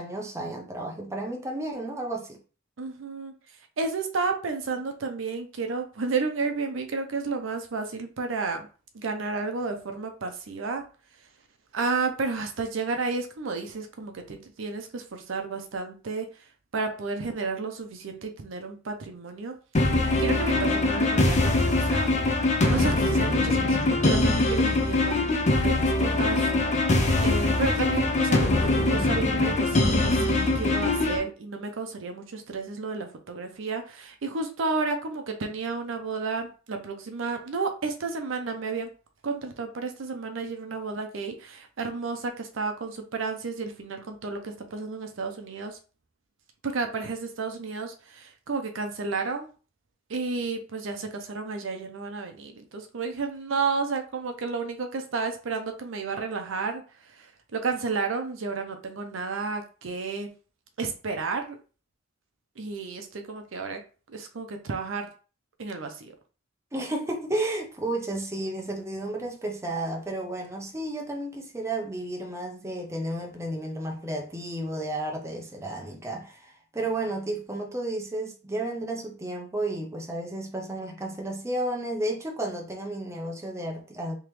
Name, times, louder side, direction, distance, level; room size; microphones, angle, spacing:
voice 1, 0.0-2.4 66.7-84.2, right 1 dB, 15° right, 0.6 m, -32 dB
voice 2, 2.8-3.3 3.8-8.7 8.9-10.8 11.7-16.3 16.7-19.6 19.8-19.9 20.2-22.1 22.7-25.2 25.6-26.5 27.2-38.9 39.2-45.8 46.6-49.5 50.1-56.8 57.1-60.3 60.8-61.6 62.6-63.8 64.1-65.1 65.6-66.1, right 4 dB, 70° right, 0.6 m, -32 dB
sound 1, 19.7-31.2, left 2 dB, 35° left, 0.6 m, -23 dB
3.5 x 2.9 x 3.1 m
head